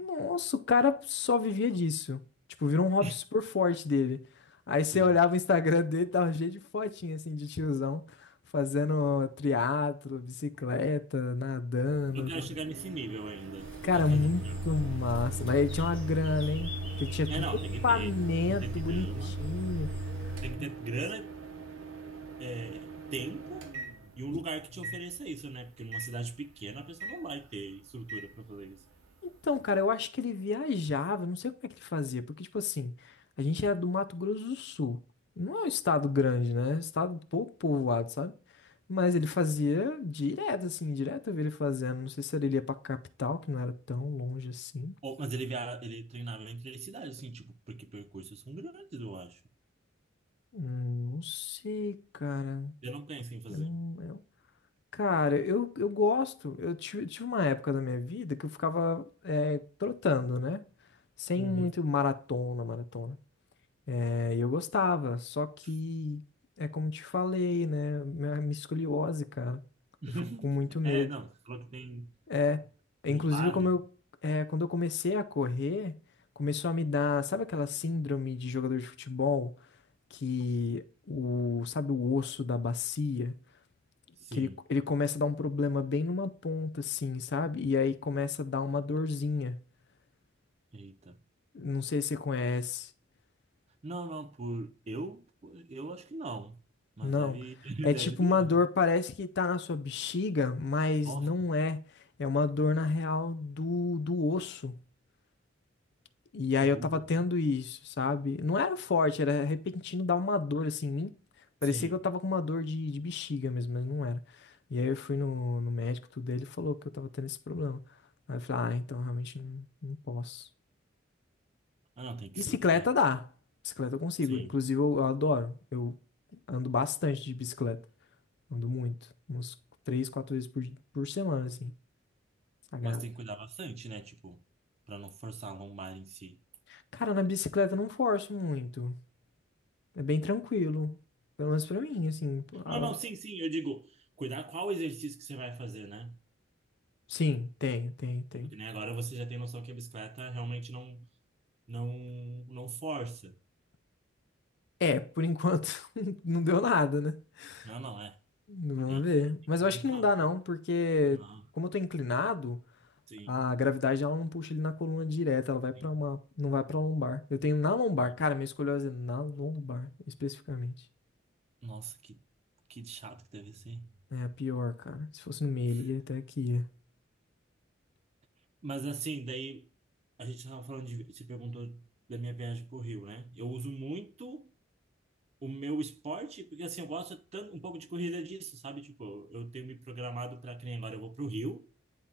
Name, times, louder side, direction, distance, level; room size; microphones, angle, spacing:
voice 1, 0.0-2.2 2.6-4.2 4.7-8.3 8.5-12.5 13.8-14.4 14.7-16.7 17.0-17.4 17.8-19.9 29.2-35.0 35.4-38.3 38.9-44.9 50.5-52.7 53.5-54.2 54.9-60.6 61.2-63.2 63.9-66.2 66.6-69.6 70.4-71.1 72.3-72.6 73.0-73.8 74.2-76.0 76.4-79.5 80.1-83.3 84.4-89.6 91.5-92.9 97.0-97.4 97.8-101.8 102.2-104.7 106.3-111.1 111.6-114.2 114.7-117.8 118.3-120.5 122.4-123.3 123.6-125.9 126.5-127.8 128.5-128.9 129.3-129.5 129.9-131.7 132.7-133.0 136.7-139.0 140.0-141.0 141.4-142.9 147.1-148.5 154.8-157.7 158.5-161.2 161.6-162.6 163.3-169.9 170.2-170.7 174.1-176.6, left 4 dB, 60° left, 0.5 m, -30 dB
Microwave oven, 11.9-24.4 24.8-25.0 25.9-26.1 27.0-27.2 28.1-28.3, right 2 dB, 90° right, 0.8 m, -38 dB
voice 2, 12.1-14.5 17.3-18.1 18.4-19.3 20.4-21.3 22.4-23.7 24.2-28.8 45.0-49.4 52.8-53.8 61.3-61.8 70.0-72.1 73.1-73.7 84.2-84.6 90.7-91.2 93.8-96.6 97.0-98.6 101.0-101.5 106.6-107.0 111.6-112.0 122.0-122.9 124.3-124.5 132.8-134.4 134.9-136.4 142.7-146.2 148.3-151.1 151.7-153.4 157.6-158.2 158.9-159.0 159.7-160.0 161.1-161.4 163.1-163.4 168.0-168.1 171.6-172.2 172.7-173.9 175.7-175.9 178.6-179.7 180.2-184.5 185.4-191.7, right 3 dB, 35° right, 0.5 m, -40 dB
sound 1, 13.6-20.5, equal, 5° left, 2.0 m, -43 dB
10.0 x 3.7 x 2.7 m
head